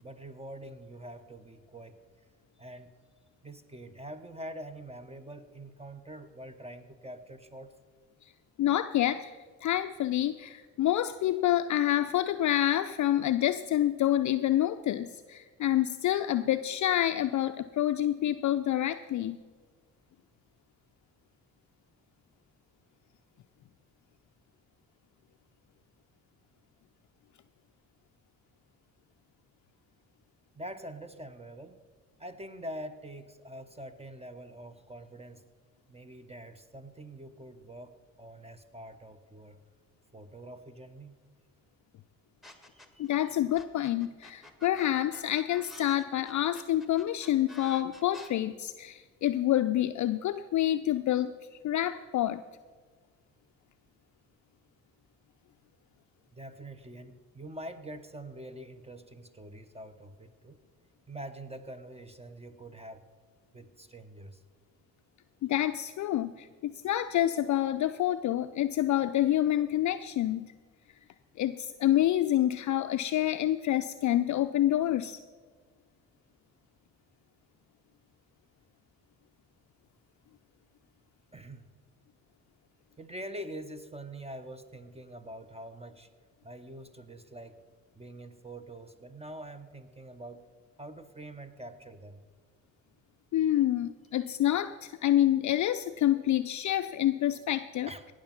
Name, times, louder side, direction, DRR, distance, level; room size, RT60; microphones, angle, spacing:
voice 1, 0.0-2.0 2.6-2.9 3.4-7.7 30.5-31.8 32.2-35.4 35.9-39.6 40.1-41.2 42.5-43.0 56.3-60.6 61.1-63.0 63.5-64.4 81.3-81.7 83.0-86.1 86.4-87.6 87.9-90.5 90.8-92.2 97.9-98.1, right 1 dB, 15° right, 10 dB, 1.0 m, -45 dB
voice 2, 8.6-9.3 9.6-19.4 43.0-51.3 51.6-52.4 65.4-70.5 71.4-75.2 93.3-97.9, left 12 dB, 50° left, 9 dB, 0.5 m, -27 dB
sound 1, 42.4-43.1 43.5-48.3, left 1 dB, ahead, 1.6 m, -50 dB
17.5 x 6.3 x 5.8 m, 1.5 s
supercardioid pair, 55°, 37 cm